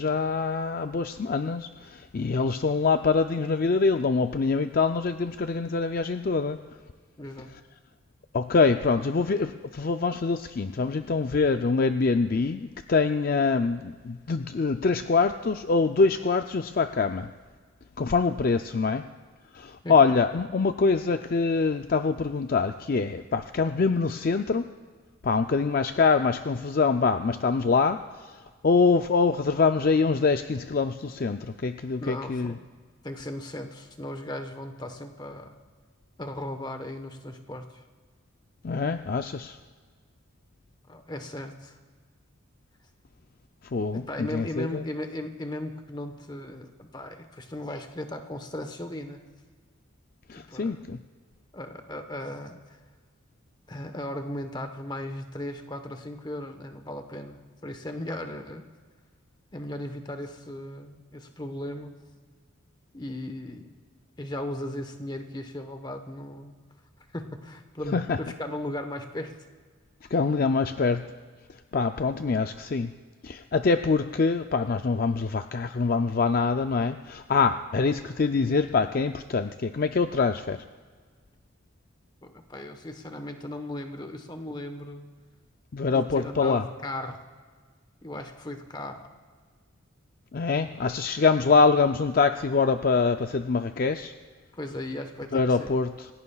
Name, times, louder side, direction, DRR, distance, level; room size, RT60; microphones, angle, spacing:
voice 1, 0.0-6.6 8.3-17.3 18.0-19.0 19.5-24.7 25.2-28.0 28.6-32.5 38.6-39.6 43.7-44.8 50.3-51.0 67.9-68.2 70.1-71.0 71.7-72.9 73.2-80.6 85.7-86.6 90.3-94.1 95.3-96.1, left 4 dB, 45° left, 8 dB, 0.4 m, -24 dB
voice 2, 7.2-7.5 19.8-20.0 32.0-32.6 33.0-35.5 36.2-37.8 40.9-41.8 43.9-49.2 50.4-50.7 51.5-52.6 53.7-58.6 59.5-62.0 62.9-63.7 64.2-66.5 67.1-69.4 82.2-85.1 85.9-87.2 88.0-89.1 90.7-90.9 94.5-95.7, left 1 dB, 20° left, 6 dB, 1.1 m, -37 dB
28.0 x 16.5 x 2.3 m, 1.5 s
head